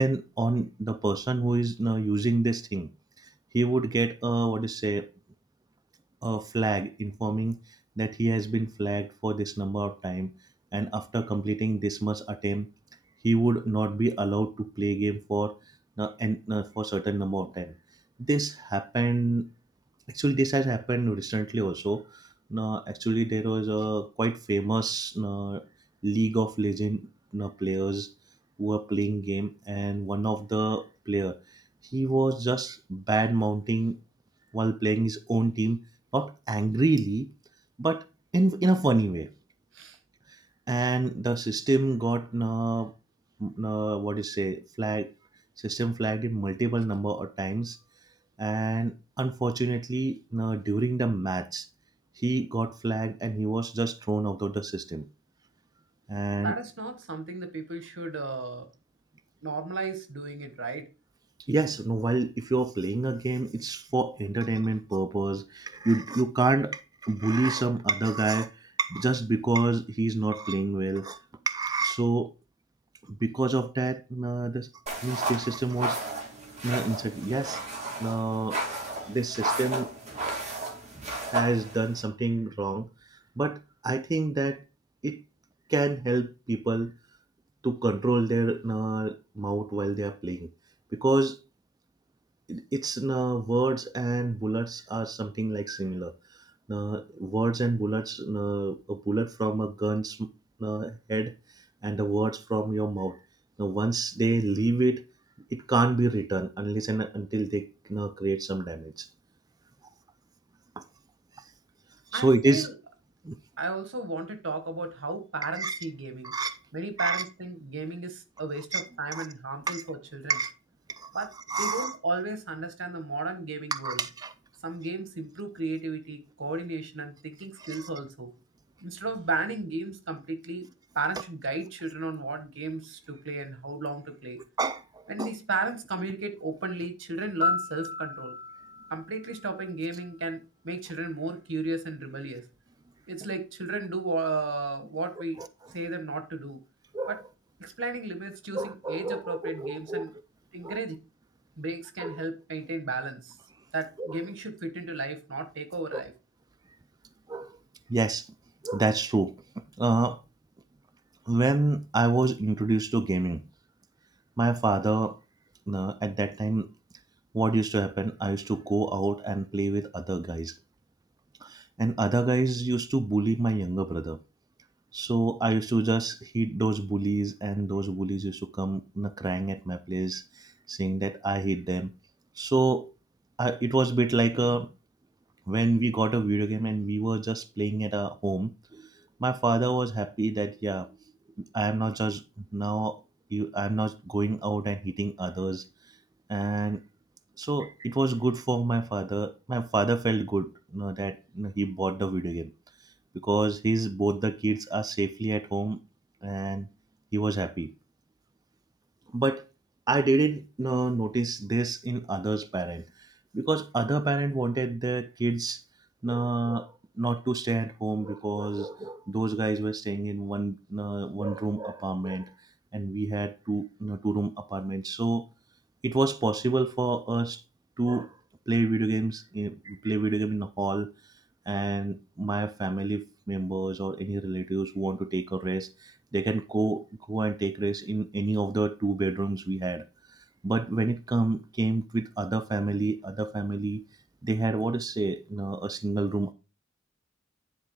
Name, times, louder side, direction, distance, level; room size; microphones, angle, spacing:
voice 1, 0.0-2.9 3.5-5.1 6.2-7.6 8.0-10.3 10.7-12.7 13.2-15.5 16.0-17.7 18.3-19.5 20.1-25.6 26.0-27.0 27.3-28.1 28.6-31.4 31.9-34.0 34.5-35.8 36.1-37.3 37.8-38.0 38.3-39.3 40.7-42.9 43.4-45.1 45.6-47.8 48.4-51.7 52.2-55.1 56.1-56.5 61.5-68.5 68.8-71.2 71.5-72.3 73.1-74.7 75.0-76.0 76.6-77.6 78.0-78.6 79.1-79.9 81.2-82.9 83.4-84.6 85.0-85.2 85.7-86.9 87.6-90.5 90.9-91.4 92.5-96.1 96.7-100.3 100.6-101.3 101.8-103.2 103.6-105.0 105.5-109.1 110.8-110.9 112.1-112.7 113.2-113.4 115.4-115.8 116.2-116.6 117.0-117.2 118.7-118.8 119.1-119.3 119.7-119.8 120.3-120.5 121.0-122.0 123.7-124.3 127.6-127.9 134.6-135.3 145.4-145.5 146.9-147.2 148.5-150.0 150.6-150.8 152.0-152.2 154.0-154.2 155.9-156.0 157.3-157.5 157.9-158.3 158.6-159.4 159.8-160.2 161.3-163.4 164.4-165.2 165.7-166.7 167.3-170.5 171.4-174.2 174.9-181.9 182.4-182.9 183.4-184.7 185.5-188.8 189.2-191.0 191.5-192.2 192.5-193.0 193.3-195.6 196.3-196.8 197.4-202.5 203.2-205.8 206.2-206.7 207.1-207.7 209.1-209.4 209.9-212.8 213.3-215.6 216.0-216.7 217.0-222.3 222.7-225.2 225.8-227.4 227.8-228.1 228.5-230.9 231.5-239.8 240.4-243.8 244.2-246.3, right 2 dB, 20° right, 0.4 m, -28 dB
voice 2, 56.4-58.7 59.4-60.9 112.1-112.7 113.6-116.3 116.7-120.3 121.1-121.3 121.6-124.0 124.6-128.3 128.8-130.7 130.9-134.4 135.1-138.4 138.9-142.4 143.1-145.4 145.7-146.6 147.1-147.2 147.6-150.1 150.5-151.0 151.6-153.3 153.7-156.1, right 3 dB, 85° right, 1.2 m, -34 dB
sound 1, 74.9-82.0, right 2 dB, 35° right, 2.4 m, -33 dB
Piano, 137.4-140.3 148.5-148.7, left 3 dB, 40° left, 1.7 m, -33 dB
9.9 x 4.0 x 4.7 m
head